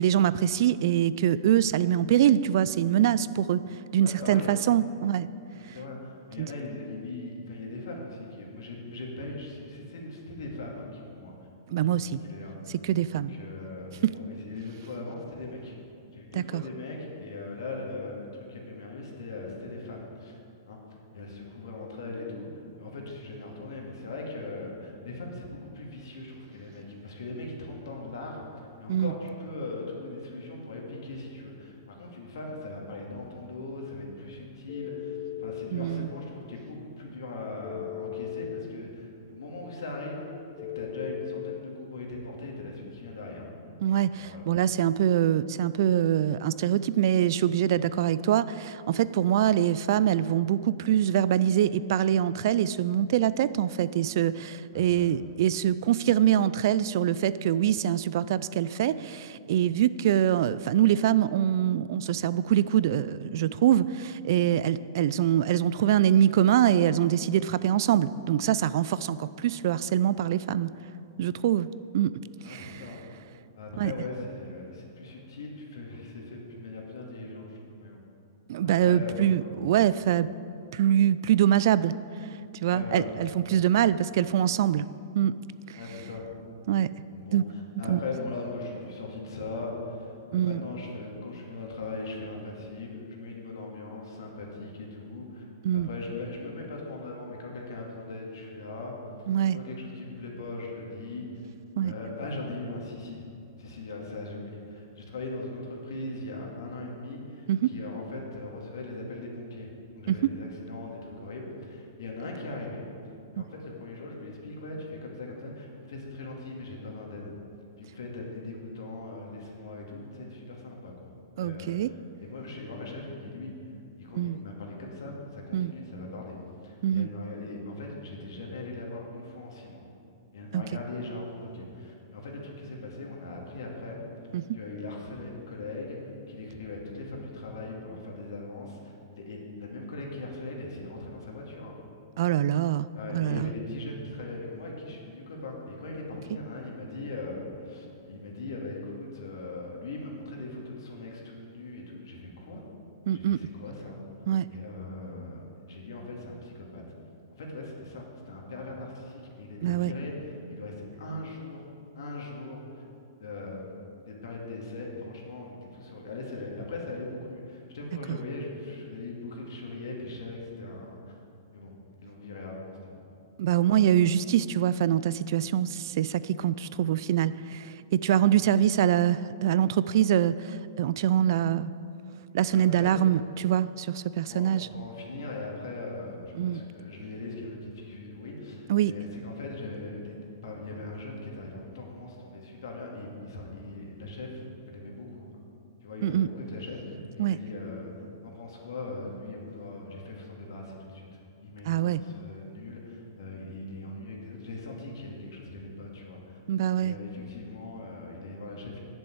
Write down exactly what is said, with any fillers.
les gens m'apprécient et que eux, ça les met en péril, tu vois, c'est une menace pour eux, d'une Ouais, certaine ouais. façon. Ouais. C'est vrai. Mais il y en a, ils, ils- enfin, il y a des femmes aussi qui. Moi, j'ai j'ai pas eu. c'est- C'était c'était des femmes hein, qui m'ont Bah moi aussi, c'était euh, c'est que des femmes. donc euh, bon, mais c'est- les autres fois avant, c'était des mecs. J'ai eu que que D'accord. des mecs. Et euh, là, le, le truc qui a pu m'arriver, c'était euh, c'était des femmes. Hein. Et elles se couvraient entre elles et tout. Mais en fait, je suis jamais retourné. Mais c'est vrai que euh, les femmes, c'est beaucoup plus vicieux, je trouve, que les mecs. Parce que les mecs, ils te rentrent dans de l'art. Et encore, tu peux euh, trouver des solutions pour répliquer si tu veux. Par contre, une femme, ça va parler dans ton dos, ça va être plus subtil. Enfin, c'est du harcèlement, je trouve, qui est beaucoup plus dur à, à encaisser parce que au moment où ça arrive, c'est que tu as déjà une centaine de coups qui ont été portés et tu la celui qui vient derrière. Ouais, Voilà. bon là c'est un peu, euh, c'est un peu euh, un stéréotype, mais je suis obligée d'être d'accord avec toi. En fait, pour moi, les femmes, elles vont beaucoup plus verbaliser et parler entre elles et se monter la tête en fait et se et, et se confirmer entre elles sur le fait que oui, c'est insupportable ce qu'elle fait. Et vu que, enfin, nous les femmes, on, on se serre beaucoup les coudes, euh, je trouve, et elles, elles ont, elles ont trouvé un ennemi commun et elles ont décidé de frapper ensemble. Donc ça, ça renforce encore plus le harcèlement par les femmes, je trouve. Mm. Ouais, c'est ça. Après, Ouais. ouais, c'est euh, c'est plus subtil, tu fais, c'est fait d'une manière bien intelligente, je trouve. Mais bon. Bah, Après, euh, euh, plus, ouais, enfin, plus, plus dommageable, tu vois. ouais, Elles, voilà. elles font plus de mal parce qu'elles font ensemble. Mm. Ouais, c'est ça. Ouais. Donc Donc, bon. bon. Après, bon, là, moi, je suis plus sorti de ça. Euh, Mm. maintenant, je fais, quand je suis dans un travail, je fais l'impassible, je mets une bonne ambiance, sympathique et tout. Après, je Mm. me, je me mets pas trop en avant, mais quand quelqu'un a besoin d'aide, je suis là. Je Ouais. vois quelque chose qui me plaît pas, je le dis. Ouais. Euh, ah, j'en ai eu un, si, si. Si, si, ah, ça, j'ai oublié. J'ai travaillé dans une entreprise il y a un an et demi qui, Mhm. euh, en fait, euh, recevait les appels des pompiers. Donc, j'avais des Mhm. accidents, des trucs horribles. Et il y en a un qui est arrivé. Et en fait, le premier jour, je lui explique, ouais, tu fais comme ça, comme ça. Il me fait, c'est très gentil, mais j'ai pas besoin d'aide. Puis il me fait, t'as des dégoûtants, euh, laisse-moi et tout. C'est super sympa, quoi. Et, Ok. euh, et moi, je sais pas, ma chef, je me dis, lui, il, con- il m'a Mm. parlé comme ça, ça Mm. continue, ça va parler. Et elle m'a Mhm. regardé. Et en fait, j'étais jamais allé la voir une fois en six mois. Et elle m'a Ok. regardé, genre, ok. Et en fait, le truc qui s'est passé, on a appris après Mhm. qu'il harcelait une collègue, qu'il écrivait à toutes les femmes du travail pour leur faire des avances. Et, et la même collègue qui harcelait, il a essayé de rentrer dans sa voiture. Hein. Oh là là. Oh Ouais, là et il y là. avait des petits jeunes qui travaillaient avec moi et qui je suis devenu copain. Et quand il est parti, Ok. il y en a un, il m'a dit, euh, il m'a dit, euh, écoute, euh, lui, il m'a montré des photos de son ex toute nue et tout. J'ai fait quoi? Mm, J'ai fait, c'est quoi ça? mm. Ouais. Et euh, j'ai dit, en fait, c'est un psychopathe. En fait, ouais, c'était ça. C'était un pervers narcissique. Et il a été Bah ouais. viré. Il lui restait un jour, un jour de, de période d'essai. Franchement, il était tout sur. Allez, c'est- après, ça allait beaucoup mieux. Je t'avoue, quand je le D'accord. voyais, je, je faisais une boucle, je souriais, puis je savais que c'était un. Mais bon, ils l'ont viré avant, c'était bon. Bah au moins il y a eu justice, tu vois, enfin dans ta situation, c'est ça qui compte, je trouve, au final. Et tu as rendu service à la, à l'entreprise euh, en tirant la, la sonnette Ouais, d'alarme, tu vois, sur ce pour en, personnage. pour en finir, et après, euh, je pense que Mm. je vais y aller, parce qu'il y a une petite fille que je lui dis oui. Mais c'est Oui. qu'en fait, j'avais des- des- par- il y avait un jeune qui était arrivé en même temps que moi, on s'entendait super bien, et, il s'en- et la chef, elle aimait beaucoup, quoi. Tu vois, il Mm, bossait beaucoup avec la chef, mm. et il m'a Ouais. dit, euh, non, François, euh, lui, on doit, j'ai fait, faut s'en débarrasser tout de suite. Il met une Ah ouais. ambiance euh, nulle, euh, il, est il est ennuyé avec des autres. J'ai senti qu'il y avait quelque chose qui n'allait pas, tu vois. Bah Et ouais. euh, effectivement, euh, il allait voir la chef,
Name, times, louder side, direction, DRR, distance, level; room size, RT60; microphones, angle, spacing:
voice 1, 0.0-5.3 5.7-5.8 6.4-6.5 11.7-12.2 12.8-13.3 14.0-14.1 16.3-16.6 28.9-29.1 35.7-36.1 43.8-70.7 71.2-71.7 71.9-72.1 72.4-72.9 73.8-73.9 78.5-80.3 80.7-84.9 85.1-85.3 85.7-85.8 86.7-86.9 87.3-87.4 87.9-88.0 90.3-90.6 95.6-95.9 99.3-99.6 101.8-101.9 107.5-107.7 110.1-110.2 113.4-113.5 121.4-121.9 124.1-124.4 125.5-125.7 126.8-127.1 130.5-130.6 134.3-134.4 142.2-143.5 153.1-153.4 154.3-154.5 159.6-159.9 168.1-168.2 173.4-181.7 182.3-184.7 186.3-186.6 188.7-188.9 196.0-196.3 197.2-197.4 201.7-202.0 206.5-206.9, right 11 dB, 60° right, 16 dB, 0.3 m, -24 dB
voice 2, 4.0-4.6 5.5-11.3 11.8-12.8 13.1-15.8 16.1-20.4 20.7-20.8 21.1-40.3 40.6-43.5 44.2-44.4 54.7-55.1 72.4-73.2 73.6-78.0 78.6-79.7 82.7-83.1 83.5-83.6 85.8-86.2 87.1-95.4 95.7-101.5 101.8-103.2 103.6-109.7 109.9-112.9 113.3-117.3 117.8-121.1 121.4-126.4 126.6-129.8 130.3-134.0 134.5-141.8 142.9-152.6 153.1-154.0 154.5-156.8 157.4-161.7 161.9-162.8 163.2-163.8 164.1-171.0 171.5-172.8 173.6-173.8 182.5-182.9 184.3-195.3 195.8-197.9 198.2-206.4 206.8-208.8, left 2 dB, 80° left, -1 dB, 2.4 m, -40 dB
Telephone, 34.7-35.7 37.6-38.7 40.6-41.6, left 13 dB, 40° left, 0.9 m, -37 dB
7.8 x 7.1 x 7.8 m, 2.5 s
hypercardioid pair, 135°, 2 cm